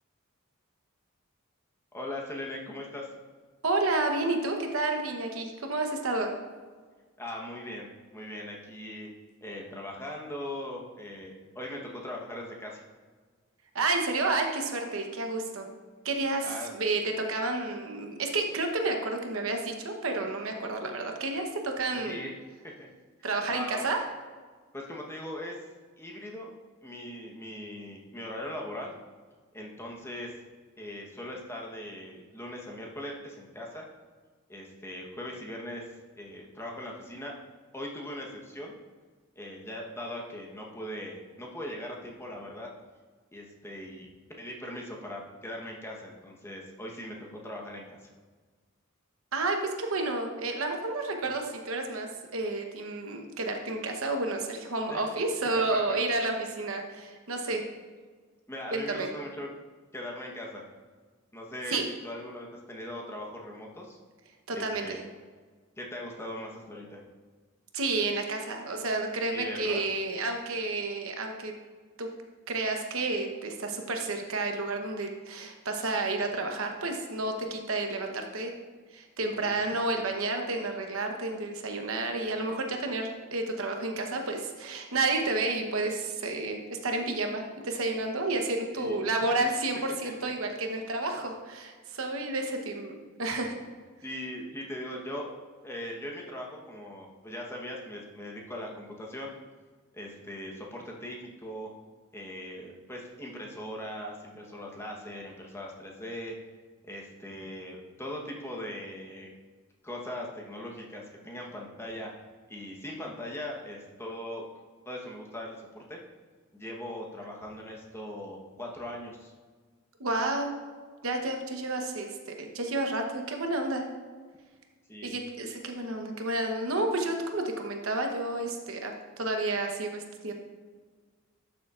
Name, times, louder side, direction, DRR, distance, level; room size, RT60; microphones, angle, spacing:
voice 1, 1.9-3.1 7.2-9.1 9.4-12.8 16.4-16.7 22.0-22.3 22.8-22.9 23.5-23.8 24.7-25.6 26.0-26.5 26.8-28.9 29.5-30.3 30.8-33.9 34.5-35.9 36.2-37.4 37.7-38.7 39.4-42.7 43.3-44.1 44.4-48.1 51.2-51.3 54.9-55.0 55.7-55.8 58.5-59.5 59.9-60.6 61.3-61.8 62.0-64.0 64.5-65.0 65.8-67.0 69.3-69.8 79.4-79.7 88.7-89.0 90.0-90.5 94.0-95.3 95.6-99.3 99.9-101.7 102.1-106.3 106.8-109.3 109.8-112.1 112.5-114.5 114.8-116.0 116.5-119.3 124.9-125.2, left 1 dB, 10° left, -1 dB, 1.1 m, -40 dB
voice 2, 3.6-6.3 13.7-15.7 16.0-22.2 23.2-24.0 49.3-57.6 58.7-59.1 61.7-61.8 64.5-65.0 67.7-71.5 72.0-72.1 72.5-78.5 78.9-93.5 120.0-120.5 121.0-123.9 125.0-130.3, right 2 dB, 70° right, 3 dB, 1.0 m, -30 dB
12.0 x 6.8 x 2.5 m, 1.5 s
head